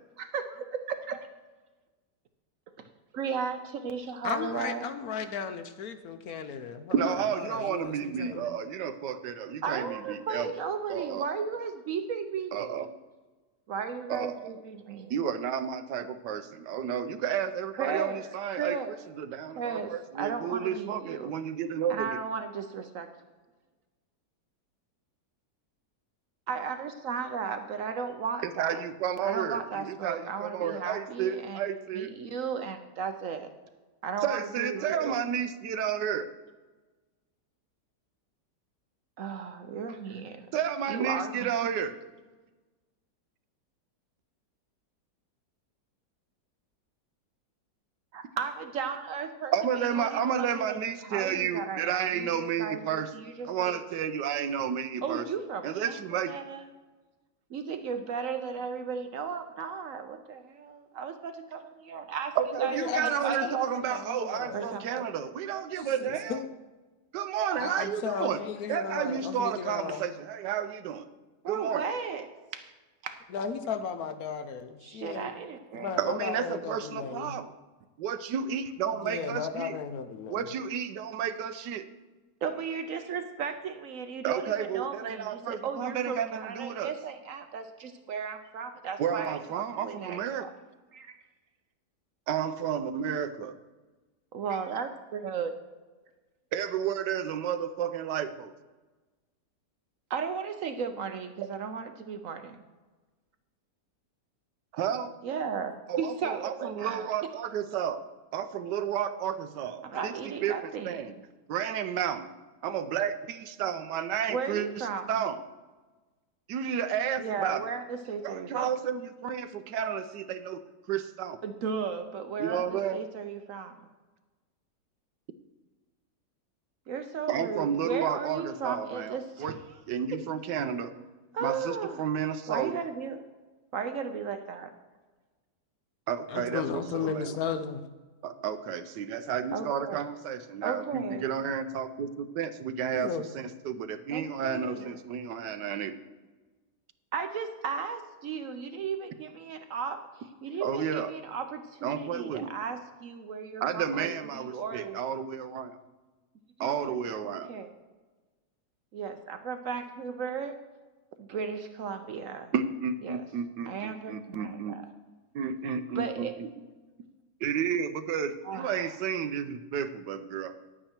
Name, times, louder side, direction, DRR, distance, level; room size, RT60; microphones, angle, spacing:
voice 1, 0.2-1.3 2.8-2.9 3.1-4.9 9.6-12.8 13.7-15.1 17.7-18.9 19.6-21.3 21.9-23.1 26.5-28.8 29.2-31.6 31.9-33.5 34.0-35.1 39.2-40.5 40.9-41.6 48.1-53.7 55.0-56.7 57.5-63.6 64.5-65.1 69.9-70.0 71.4-72.3 72.5-72.7 73.0-73.2 74.8-75.9 82.4-90.5 90.9-91.1 94.3-95.5 100.1-102.6 105.2-107.1 109.8-111.1 114.3-115.0 117.2-118.7 121.4-123.8 126.9-129.6 130.1-130.2 131.3-132.1 132.5-133.2 133.7-134.7 139.5-140.0 140.6-141.3 144.1-144.9 147.1-155.0 156.6-157.0 157.2-157.7 158.9-160.6 161.2-162.5 163.0-163.2 163.7-164.9 165.9-166.3 168.4-168.9, right 6 dB, 65° right, 8 dB, 0.9 m, -35 dB
voice 2, 4.2-8.5 62.6-64.8 65.8-66.5 67.6-70.1 73.3-75.4 75.7-77.4 78.9-80.5 136.3-137.9 142.9-143.3, left 6 dB, 65° left, 9 dB, 1.1 m, -35 dB
voice 3, 6.9-10.5 10.9-11.3 12.5-12.9 14.1-14.5 15.1-18.8 19.2-22.2 28.4-32.1 34.2-36.3 40.5-42.0 49.5-53.1 53.4-55.2 55.6-56.4 62.4-66.4 67.1-68.4 68.7-71.0 71.5-71.8 76.0-77.5 78.0-79.8 80.3-81.9 84.2-86.9 89.0-90.5 92.3-93.5 96.5-98.5 101.4-101.5 104.7-105.1 105.9-108.0 108.3-110.1 110.4-111.1 111.5-112.3 112.6-114.7 115.1-115.4 116.5-117.6 118.2-121.4 122.4-123.0 127.3-129.5 129.9-130.9 131.4-132.8 136.1-137.4 138.2-143.1 143.3-145.9 150.6-151.1 151.8-152.5 153.6-155.8 156.6-157.5 162.5-164.8 165.3-166.5 167.4-170.6, right 8 dB, 85° right, 11 dB, 1.3 m, -31 dB
10.5 x 8.8 x 4.4 m, 1.2 s
omnidirectional pair, 1.8 m